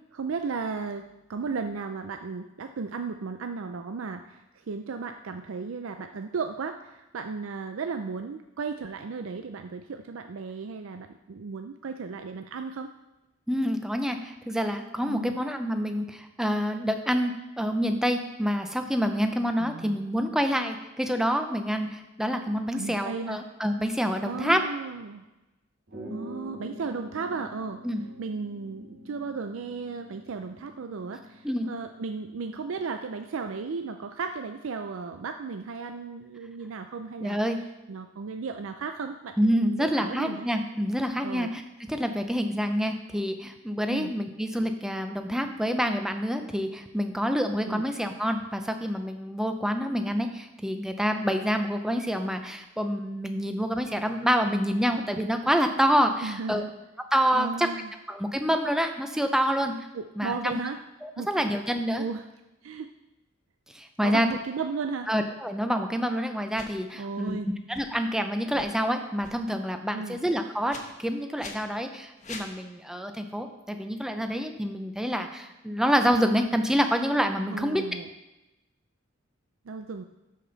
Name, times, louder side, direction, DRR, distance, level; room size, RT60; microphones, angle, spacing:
voice 1, 0.1-1.0 1.3-12.9 15.1-15.4 19.6-20.0 22.7-23.4 24.2-25.2 26.1-27.8 28.2-37.4 37.9-40.5 41.2-41.5 43.9-44.1 47.7-47.8 56.2-56.7 57.3-57.9 59.9-60.8 61.2-61.3 62.0-62.2 62.6-62.9 64.0-65.1 67.0-67.5 69.9-70.2 77.5-78.1 79.7-80.0, right 4 dB, 85° right, 7 dB, 0.4 m, -35 dB
voice 2, 13.5-24.6 27.8-28.0 31.4-31.7 37.2-37.6 39.4-41.6 41.9-56.6 57.1-57.7 58.1-59.7 60.2-60.6 61.0-62.0 63.7-64.3 65.1-77.8, equal, 5° right, 6 dB, 0.6 m, -27 dB
sound 1, 25.9-33.6, left 1 dB, 50° right, 1.8 m, -46 dB
sound 2, 66.5-66.7 67.7-67.8 68.4-68.7 69.2-69.4 70.7-70.8 71.4-71.6 72.2-72.5, left 4 dB, 40° left, 1.1 m, -41 dB
12.5 x 5.2 x 4.0 m, 1.0 s
head